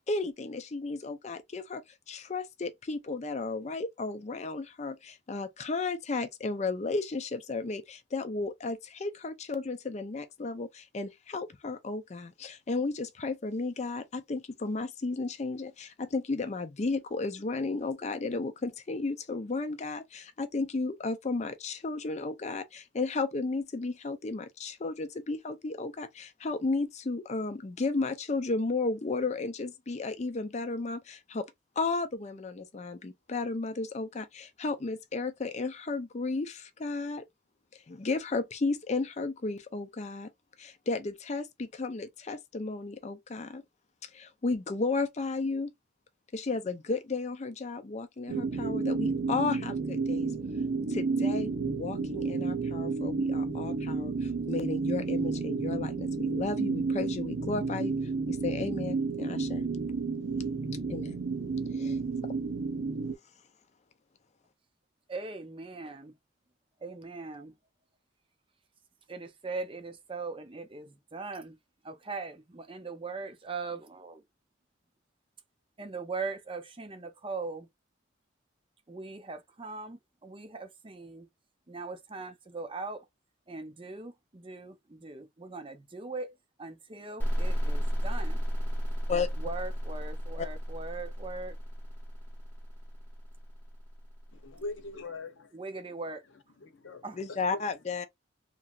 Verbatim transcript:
anything that she needs. Oh God, give her trusted people that are right around her, uh, contacts and relationships that are made that will uh, take her children to the next level and help her, oh God. And we just pray for me, God. I thank you for my season changing. I thank you that my vehicle is running, oh God, that it will continue to run, God. I thank you uh, for my children, oh God, and helping me to be healthy, my children to be healthy, oh God. Help me to um, give my children more water and just be an even better mom. Help all the women on this line be better mothers, oh God. Help Miss Erica in her grief, God. Give her peace in her grief, oh God. That the test become the testimony, oh God. We glorify you. That she has a good day on her job, walking in her power, that we all have good days today, walking in our power, for we are all power, made in your image and your likeness. We love you, we praise you, we glorify you. We say amen and Ashe. Amen. So. Amen. Amen. It is said, it is so, and it is done. Okay. Well, in the words of In the words of Sheena Nicole, we have come, we have seen. Now it's time to go out and do, do, do. We're going to do it until it is done. Work, work, work, work, work, work. Wiggity work. Wiggity work. Good job, Dad.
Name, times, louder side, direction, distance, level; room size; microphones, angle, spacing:
voice 1, 0.1-31.5 31.8-37.3 37.9-40.3 40.6-43.6 44.0-45.7 46.3-50.3 50.9-58.0 58.3-59.7 60.9-61.2 61.7-62.3 89.1-89.3 90.4-90.5 97.1-98.1, left 3 dB, 35° left, 0.4 m, -33 dB
sound 1, 48.3-63.1, right 4 dB, 70° right, 0.7 m, -31 dB
voice 2, 65.1-66.1 66.8-67.5 69.1-71.6 71.8-74.2 75.8-77.7 78.9-81.3 81.7-83.0 83.5-88.4 89.4-91.6 95.5-96.2 97.0-97.2, right 3 dB, 25° right, 0.5 m, -40 dB
sound 2, 87.2-94.7, equal, 10° left, 0.9 m, -33 dB
voice 3, 94.3-95.5 96.6-97.6, left 2 dB, 75° left, 0.7 m, -42 dB
3.0 x 2.7 x 2.3 m
head